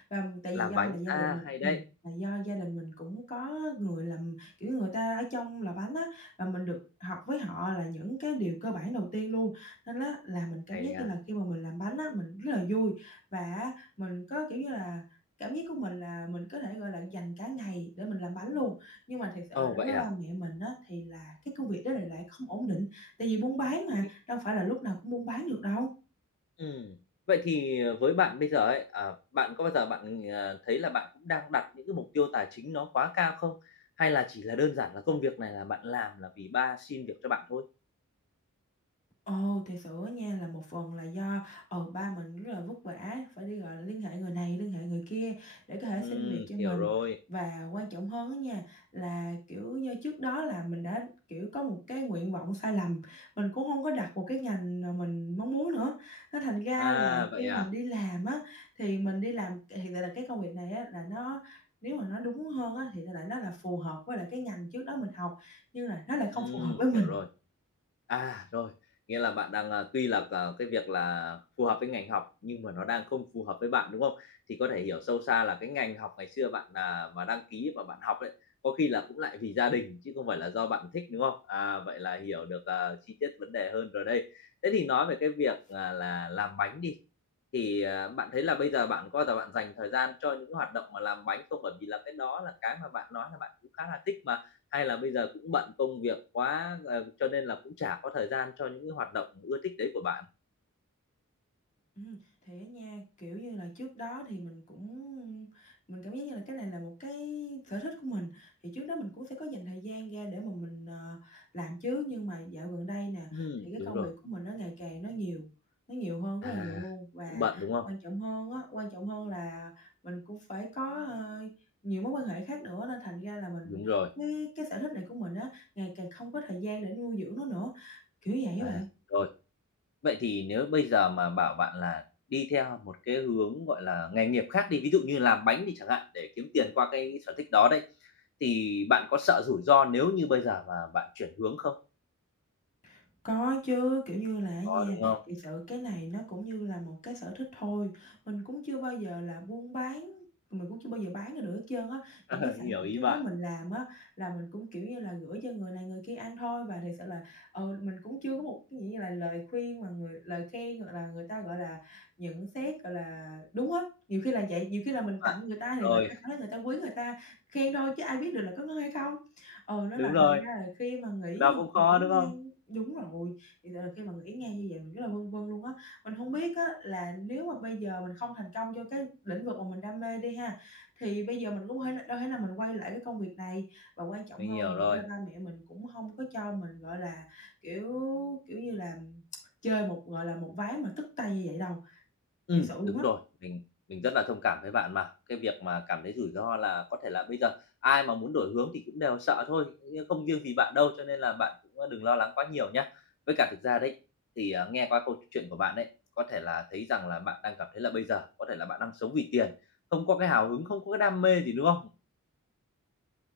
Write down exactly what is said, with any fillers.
Ờm, tại vì Là do vậy, là gia à, đình hay ừm, đấy. là do gia đình mình cũng có người làm kiểu, người ta ở trong lò bánh á, và mình được học với họ là những cái điều cơ bản đầu tiên luôn. Nên á là mình cảm Hay giác như nha. là khi mà mình làm bánh á, mình rất là vui và á mình có, kiểu như là, cảm giác của mình là mình có thể, gọi là, dành cả ngày để mình làm bánh luôn. Nhưng mà thiệt sự là Ồ, đối vậy với ba à? mẹ mình á thì là cái công việc đó lại lại không ổn định, tại vì buôn bán mà, đâu phải là lúc nào cũng buôn bán được đâu. Ừm, vậy thì, ờ, với bạn bây giờ ấy, ờ, bạn có bao giờ bạn, ờ, thấy là bạn cũng đang đặt những cái mục tiêu tài chính nó quá cao không? Hay là chỉ là đơn giản là công việc này là bạn làm là vì ba xin việc cho bạn thôi? Ồ, thiệt sự á nha là một phần là do, ờ, ba mình rất là vất vả, phải đi, gọi là, liên hệ người này, liên hệ người kia để có thể xin việc Ừm, cho hiểu mình. rồi. Và quan trọng hơn á nha, là, kiểu, do trước đó là mình đã, kiểu, có một cái nguyện vọng sai lầm, mình cũng hông có đặt một cái ngành mà mình mong muốn nữa. Nên thành ra là À, vậy khi mình à? đi làm á, thì mình đi làm hiện tại là cái công việc này á là nó nếu mà nói đúng hơn á thì là nó là phù hợp với lại cái ngành trước đó mình học, nhưng là nó lại không phù hợp Ừm, với hiểu mình. rồi. À, rồi, nghĩa là bạn đang, à, tuy là, ờ, cái việc là phù hợp với ngành học nhưng mà nó đang không phù hợp với bạn, đúng không? Thì có thể hiểu sâu xa là cái ngành học ngày xưa bạn, à, mà đăng ký và bạn học ấy, có khi là cũng lại vì gia đình chứ không phải là do bạn thích, đúng không? À, vậy là hiểu được, ờ, chi tiết vấn đề hơn rồi đây. Thế thì nói về cái việc, à, là làm bánh đi, thì, ờ, bạn thấy là bây giờ bạn có bao giờ bạn dành thời gian cho những cái hoạt động mà làm bánh không? Bởi vì là cái đó là cái mà bạn nói là bạn cũng khá là thích mà. Hay là bây giờ cũng bận công việc quá, ờ, cho nên là cũng chả có thời gian cho những cái hoạt động ưa thích đấy của bạn? Ừm, thì á nha, kiểu như là, trước đó thì mình cũng mình cảm giác như là cái này là một cái sở thích của mình, thì trước đó mình cũng sẽ có dành thời gian ra để mà mình, ờ, làm chứ. Nhưng mà dạo gần đây nè, thì Ừm, cái đúng công việc rồi. của mình nó ngày càng nó nhiều, nó nhiều hơn rất là nhiều À, luôn. cũng Và bận, đúng không? quan trọng hơn á, quan trọng hơn là mình cũng phải có, ơ, nhiều mối quan hệ khác nữa, nên thành ra là mình Đúng rồi. cái cái sở thích này của mình á, ngày càng không có thời gian để nuôi dưỡng nó nữa, kiểu vậy á À, bạn. rồi. Vậy thì nếu bây giờ mà bảo bạn là đi theo một cái hướng, gọi là, nghề nghiệp khác đi, ví dụ như làm bánh đi chẳng hạn, để kiếm tiền qua cái sở thích đó đấy, thì bạn có sợ rủi ro nếu như bây giờ mà bạn chuyển hướng không? Có chứ, kiểu như là á Có, nha, đúng không? thiệt sự cái này nó cũng như là một cái sở thích thôi, mình cũng chưa bao giờ là buôn bán, mình cũng chưa bao giờ bán ra được hết trơn á. Những cái sản Hiểu phẩm ý trước đó bạn. mình làm á, là mình cũng, kiểu như là, gửi cho người này người kia ăn thôi và thiệt sự là, ừ, mình cũng chưa có một cái, dạng như là, lời khuyên mà người lời khen, gọi là, người ta, gọi là, nhận xét, gọi là, đúng hết. Nhiều khi là vậy, nhiều khi là mình À, tặng người ta thì người ta rồi, cảm thấy người ta quý, người ta khen thôi chứ ai biết được là có ngon hay không. Ừ, nên đúng là thành rồi, ra là khi mà đó nghĩ cũng khó, nghĩ đúng không? ngang đúng rồi. Thì sự là khi mà nghĩ ngang như vậy mình rất là vân vân luôn á. Mình hông biết á là nếu mà bây giờ mình không thành công trong cái lĩnh vực mà mình đam mê đi ha, thì bây giờ mình cũng thể đâu thể nào mình quay lại cái công việc này. Và quan trọng Mình hơn hiểu nữa rồi. là ba mẹ mình cũng hông có cho mình, gọi là, kiểu, kiểu như là, chơi một, gọi là, một ván mà tất tay như vậy đâu, thiệt Ừm, sự luôn đúng á. rồi, mình mình rất là thông cảm với bạn mà. Cái việc mà cảm thấy rủi ro là có thể là bây giờ ai mà muốn đổi hướng thì cũng đều sợ thôi, nhưng không riêng gì bạn đâu, cho nên là bạn cũng, đừng lo lắng quá nhiều nhá. Với cả thực ra đấy, thì, à, nghe qua câu chuyện của bạn ấy, có thể là thấy rằng là bạn đang cảm thấy là bây giờ có thể là bạn đang sống vì tiền, không có cái hào hứng, không có cái đam mê gì, đúng không?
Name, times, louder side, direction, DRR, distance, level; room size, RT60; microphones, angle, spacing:
voice 1, 0.0-15.0 15.4-25.9 39.3-46.9 47.3-67.1 102.0-102.2 102.5-115.5 115.9-117.5 117.8-121.5 121.8-123.8 124.2-128.9 142.8-189.2 189.6-192.0 192.5-193.1, equal, 35° left, 0 dB, 1.9 m, -36 dB
voice 2, 0.5-1.8 10.7-11.1 19.6-20.1 26.6-27.0 27.3-33.6 34.0-37.6 46.0-47.2 56.8-57.7 66.4-67.2 68.1-68.7 69.1-78.3 78.6-87.0 87.5-93.5 93.8-94.4 94.7-100.2 113.3-114.1 116.4-116.9 117.3-117.9 123.6-124.1 128.6-128.8 129.1-129.3 130.0-132.0 132.3-137.8 138.4-141.8 144.7-145.2 152.3-153.2 165.2-165.3 165.8-166.1 170.0-170.4 171.4-172.3 184.4-185.0 192.5-193.6 193.9-197.6 197.8-202.9 203.3-203.9 204.4-205.9 206.2-209.5 209.9-211.9, left 7 dB, 50° left, 11 dB, 0.4 m, -30 dB
10.5 x 5.0 x 2.4 m, 0.31 s
head